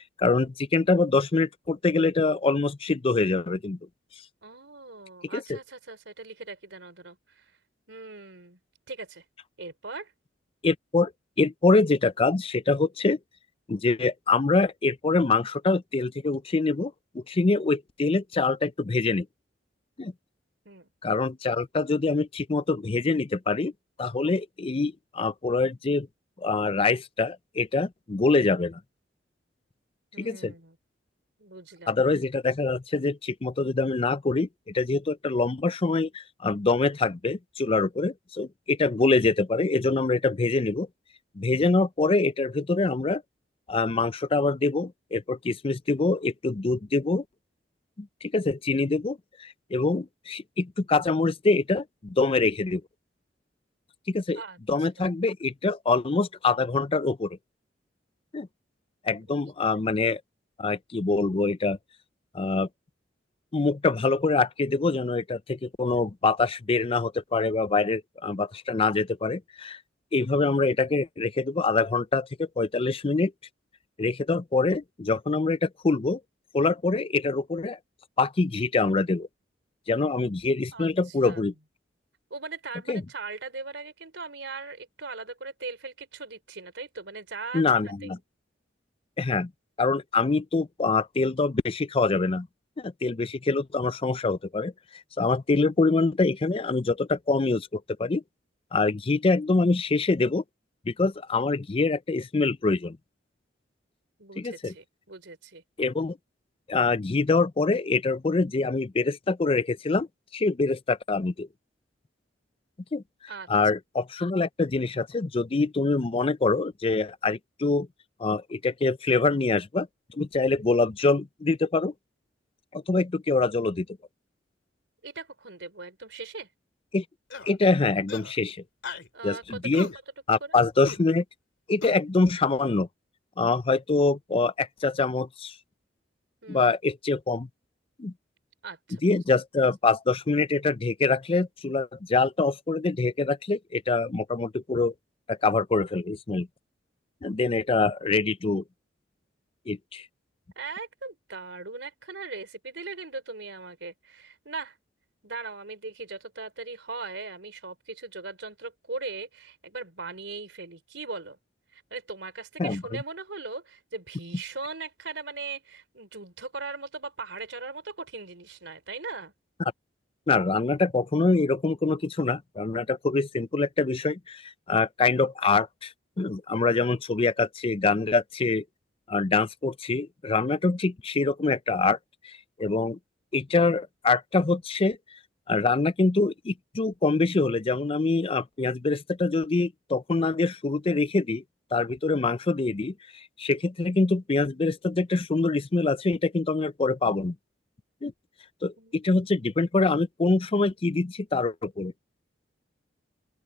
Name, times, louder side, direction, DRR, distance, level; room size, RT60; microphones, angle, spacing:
voice 1, 0.2-3.8 5.3-5.6 10.6-11.1 11.4-13.2 13.7-19.3 20.0-20.1 21.0-23.7 24.0-26.1 26.4-28.8 30.2-30.5 31.9-40.9 41.4-43.2 43.7-47.2 48.0-52.8 54.1-54.4 54.7-57.4 58.3-58.5 59.0-60.2 60.6-61.8 62.3-62.7 63.5-69.8 70.1-73.3 74.0-76.2 76.5-77.8 78.2-79.3 79.9-81.5 82.9-83.0 87.5-88.2 89.2-89.5 89.8-92.5 92.8-94.7 95.2-98.2 98.7-100.4 100.9-103.0 104.4-104.7 105.8-106.2 106.7-110.1 110.3-111.5 112.9-113.0 113.5-117.9 118.2-119.9 120.1-121.9 122.7-123.9 126.9-127.0 127.5-128.6 129.2-129.9 130.3-131.2 131.7-132.9 133.4-135.5 136.5-137.5 138.0-138.1 139.0-144.9 145.3-146.5 147.2-148.6 149.7-150.0 162.6-163.0 170.3-175.9 176.2-178.6 179.1-182.0 182.2-183.0 183.3-185.0 185.5-191.4 191.7-192.9 193.4-197.4 198.0-198.1 198.6-201.9, left 3 dB, 30° left, 0.4 m, -25 dB
voice 2, 4.4-7.5 7.9-8.6 8.9-9.2 9.6-10.1 20.7-20.9 30.1-30.8 31.4-32.0 54.3-55.1 59.1-59.2 80.7-81.4 82.3-87.6 88.0-88.2 104.2-105.6 113.3-113.5 125.0-126.5 129.1-129.8 130.4-130.6 136.4-136.7 138.6-139.0 150.6-154.8 155.2-161.4 161.7-169.3 198.8-198.9, right 3 dB, 75° right, 4.2 m, -39 dB
sound 1, 127.3-127.6 128.1-128.4 128.8-129.1 129.7-130.0 130.8-131.0 131.8-132.0, left 4 dB, 75° left, 2.8 m, -36 dB
open air
head